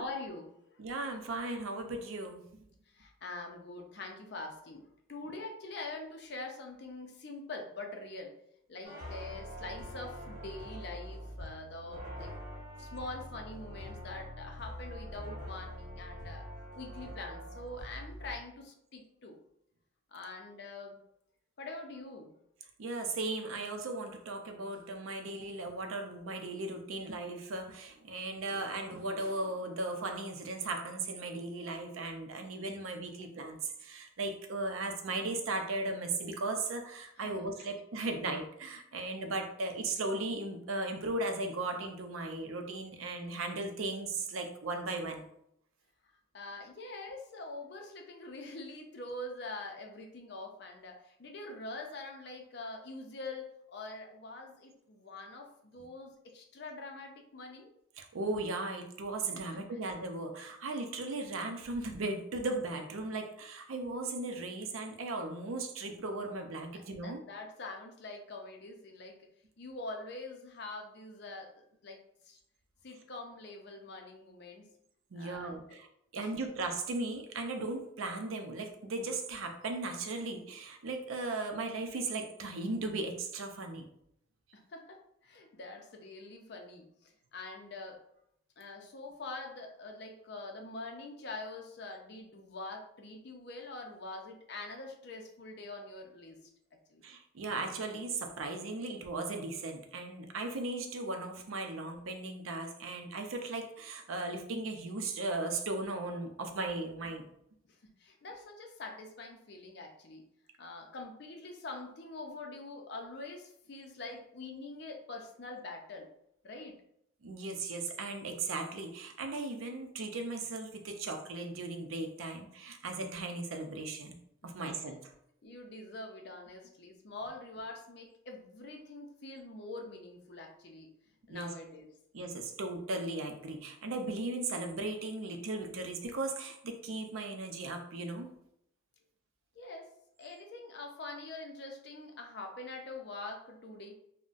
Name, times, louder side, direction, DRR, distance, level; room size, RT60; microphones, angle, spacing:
voice 1, 0.0-0.8 2.9-4.8 5.1-8.3 8.7-12.3 12.8-16.5 16.7-19.4 20.1-21.0 21.6-22.3 37.2-37.7 46.3-57.7 59.3-59.8 66.7-69.2 69.6-72.4 72.8-74.7 75.1-75.8 76.2-76.3 84.5-88.0 88.6-96.4 96.9-97.0 107.7-110.2 110.6-116.1 116.4-116.8 124.4-124.7 125.4-130.9 131.3-131.9 139.6-139.9 140.2-143.9, left 2 dB, 55° left, 3 dB, 0.5 m, -44 dB
voice 2, 0.8-2.4 22.8-45.2 58.0-67.2 75.1-75.9 76.1-83.8 97.0-107.3 117.2-124.2 124.4-125.1 131.3-131.5 132.1-138.3, right 2 dB, 85° right, 5 dB, 0.5 m, -37 dB
sound 1, 8.8-18.3, equal, 40° right, 1.3 m, -44 dB
3.7 x 2.1 x 2.5 m, 0.74 s
head